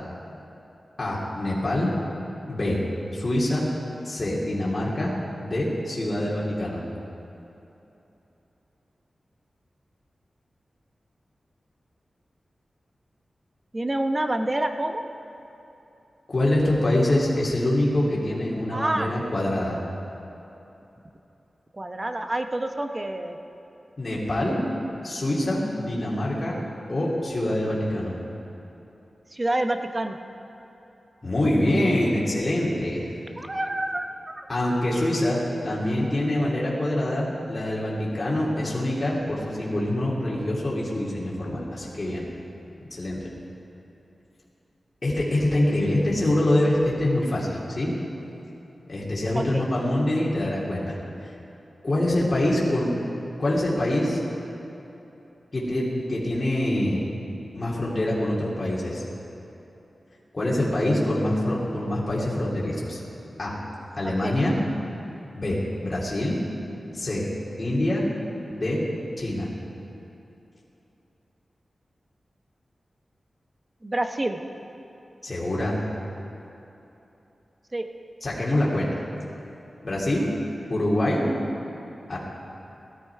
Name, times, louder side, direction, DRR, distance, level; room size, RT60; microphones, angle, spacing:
voice 1, 1.0-1.9 2.5-2.8 3.1-3.6 4.0-5.1 5.4-6.8 16.3-19.8 24.0-24.6 25.0-26.5 26.9-28.2 31.2-33.0 34.5-42.3 42.9-43.3 45.0-47.9 48.9-51.0 51.2-51.3 51.8-52.9 53.4-54.2 55.5-57.1 57.5-59.0 60.3-63.0 63.4-63.5 64.0-64.5 65.3-66.3 66.9-67.2 67.6-68.0 68.5-68.8 69.2-69.5 75.2-75.8 78.2-79.0 79.8-80.3 80.7-81.3 82.1-82.2, left 1 dB, 40° left, -6 dB, 2.6 m, -25 dB
voice 2, 13.7-15.0 18.7-19.1 21.7-23.4 29.3-30.2 33.4-34.4 49.3-49.6 64.0-64.3 73.8-74.4 77.7-77.9, right 1 dB, 30° right, 6 dB, 0.8 m, -27 dB
17.5 x 13.0 x 4.7 m, 3.0 s
wide cardioid pair, 95°, 0 cm